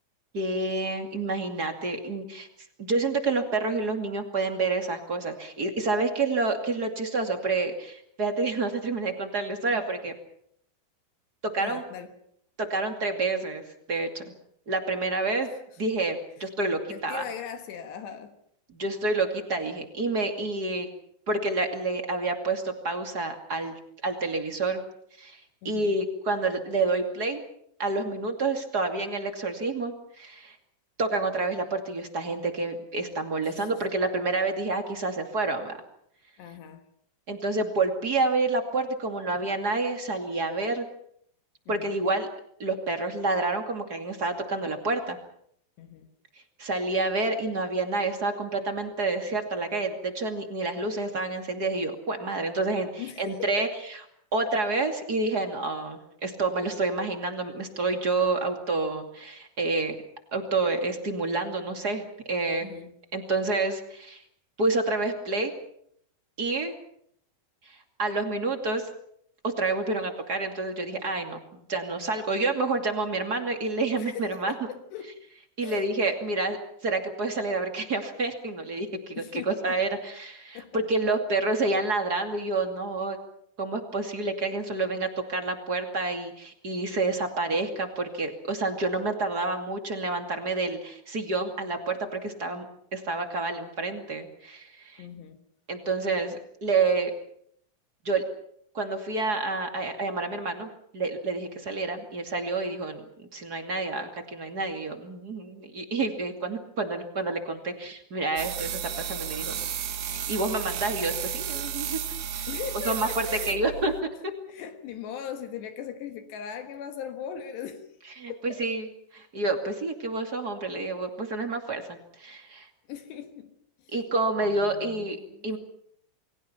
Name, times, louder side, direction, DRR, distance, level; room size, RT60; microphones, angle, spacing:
voice 1, 0.3-2.5 2.8-10.1 11.4-11.8 12.6-14.3 14.7-15.5 15.8-17.2 18.7-20.9 21.3-24.8 25.2-27.4 27.8-30.6 31.0-35.8 37.3-40.9 41.7-42.3 42.6-45.2 46.6-53.7 54.3-60.0 60.3-62.0 62.3-62.7 63.1-64.2 64.6-65.5 66.4-66.7 67.6-68.9 69.4-74.5 75.6-76.6 76.8-83.2 83.6-92.6 92.9-95.0 95.7-97.1 98.0-98.2 98.7-109.6 110.1-112.0 112.3-112.5 112.8-113.1 113.5-114.1 118.2-118.9 119.1-122.7 123.9-125.2 125.4-125.6, right 3 dB, 30° right, 5 dB, 2.1 m, -28 dB
voice 2, 11.6-12.1 16.9-18.4 25.6-25.9 33.5-33.7 36.4-36.8 41.7-41.9 45.8-46.1 53.0-53.8 62.6-63.0 74.0-75.1 75.6-75.9 79.2-79.8 80.6-80.8 95.0-95.4 112.5-113.6 114.5-117.9 118.3-118.6 122.9-123.5 123.8-123.9 124.4-125.5, left 8 dB, 75° left, 7 dB, 3.7 m, -39 dB
sound 1, 108.4-114.0, right 8 dB, 70° right, 1.8 m, -33 dB
29.0 x 22.5 x 5.8 m, 0.69 s
omnidirectional pair, 5.1 m